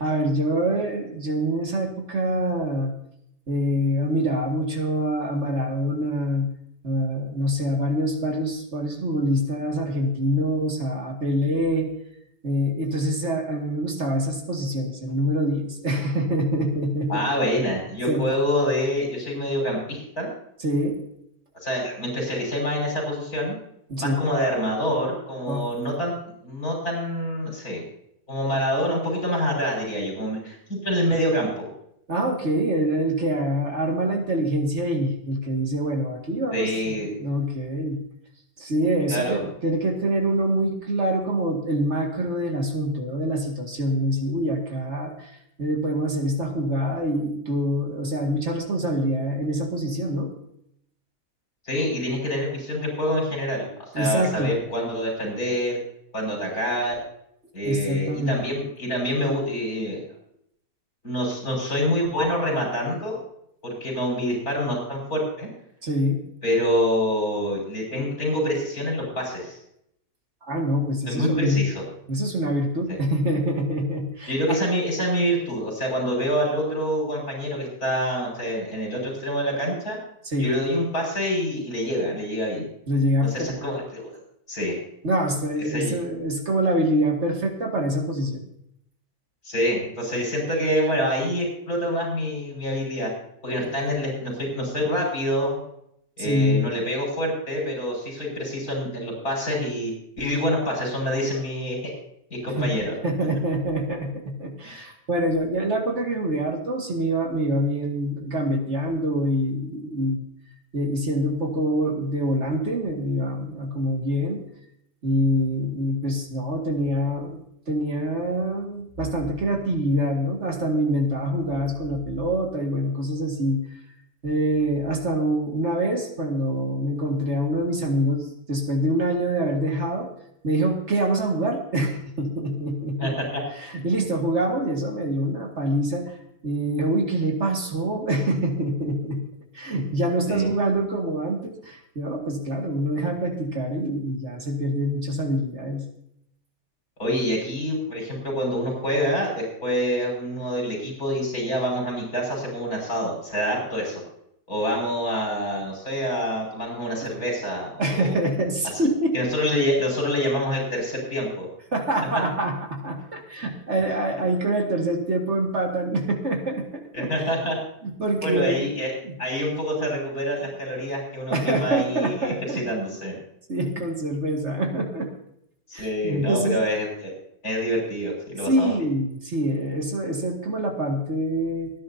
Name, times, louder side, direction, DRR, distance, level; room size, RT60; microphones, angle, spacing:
voice 1, 0.0-2.9 3.5-6.5 6.8-11.9 12.4-17.2 17.6-17.7 18.1-18.3 20.6-21.0 23.9-24.3 25.5-25.7 32.1-38.0 38.6-45.3 45.6-50.3 53.9-54.5 57.6-58.5 65.8-66.2 70.4-71.7 72.1-74.6 80.2-80.5 82.9-83.6 85.0-88.4 93.6-93.7 96.2-96.6 102.4-102.7 103.0-110.2 110.7-114.4 115.0-117.4 117.7-123.6 124.2-130.1 130.4-133.1 133.6-136.2 136.4-139.2 139.5-145.8 157.0-157.1 157.8-159.1 161.7-167.1 167.8-168.8 169.0-169.2 170.4-170.5 171.3-172.7 173.5-175.1 175.7-176.6 178.4-181.7, right 1 dB, 50° right, 2 dB, 2.3 m, -25 dB
voice 2, 17.1-20.3 21.6-23.5 24.0-26.1 26.4-27.8 28.3-31.7 36.5-37.1 39.1-39.4 51.6-53.7 53.9-55.8 56.1-57.0 57.5-60.0 61.0-63.2 63.6-65.5 66.4-69.6 71.1-71.8 74.3-80.0 80.4-82.7 83.2-84.1 84.5-84.8 85.7-85.9 89.4-93.1 93.4-95.6 96.2-99.9 100.2-101.9 102.3-102.9 133.0-133.1 140.3-140.5 147.0-149.3 149.6-154.0 154.5-158.1 158.7-158.8 159.1-161.5 166.9-167.6 168.2-168.9 169.2-173.1 175.7-177.1 177.4-178.7, equal, 75° left, -1 dB, 6.1 m, -26 dB
26.0 x 10.5 x 2.8 m, 0.74 s
omnidirectional pair, 1.6 m